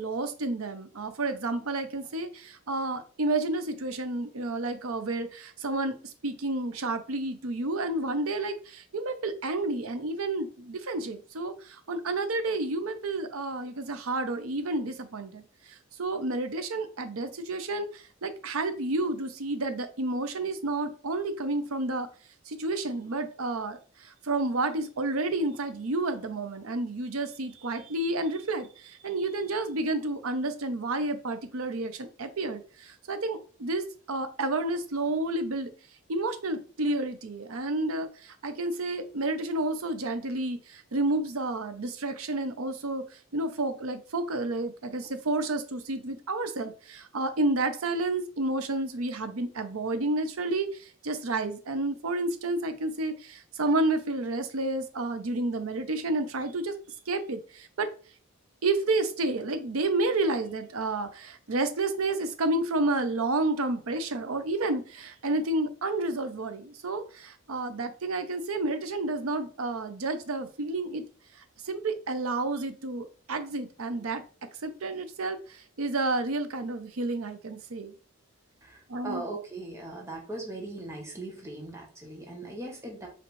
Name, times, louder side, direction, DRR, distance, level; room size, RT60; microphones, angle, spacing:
voice 1, 0.0-15.4 16.0-22.1 22.5-35.7 36.1-43.0 43.3-56.8 57.1-57.9 58.6-71.0 71.6-74.2 74.6-77.9 78.9-79.2, right 2 dB, 85° right, 9 dB, 0.7 m, -30 dB
voice 2, 78.6-83.1, right 2 dB, 15° right, 0 dB, 1.0 m, -39 dB
5.1 x 3.3 x 3.1 m, 0.38 s
head